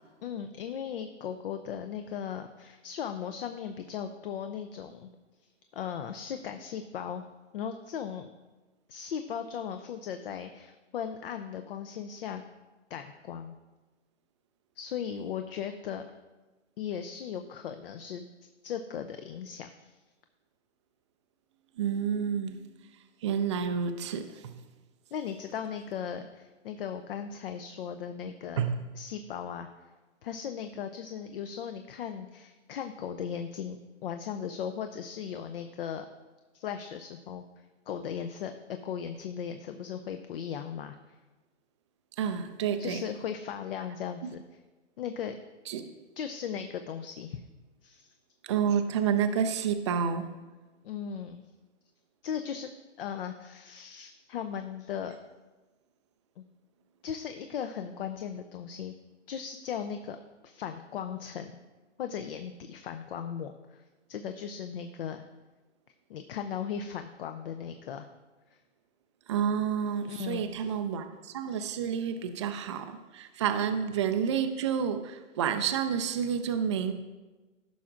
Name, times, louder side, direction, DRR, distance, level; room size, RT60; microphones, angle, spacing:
voice 1, 0.2-5.1 5.7-7.2 7.5-8.3 8.9-12.4 12.9-13.6 14.8-16.0 16.8-18.2 18.6-20.0 25.1-28.6 28.9-29.7 30.2-36.1 36.5-37.4 37.9-41.0 42.8-44.4 45.0-45.3 46.2-47.4 47.8-48.1 50.8-51.4 52.2-52.7 53.0-55.2 56.4-56.5 57.0-58.9 59.3-60.2 60.4-61.6 62.0-63.8 64.1-65.3 66.1-68.1 70.1-70.7, left 8 dB, 45° left, 7 dB, 0.6 m, -37 dB
voice 2, 21.8-22.6 23.2-24.5 28.6-28.7 42.2-43.0 45.7-45.8 48.5-50.3 69.3-76.9, right 7 dB, 25° right, 8 dB, 0.4 m, -29 dB
14.5 x 5.9 x 2.5 m, 1.2 s
hypercardioid pair, 140°, 38 cm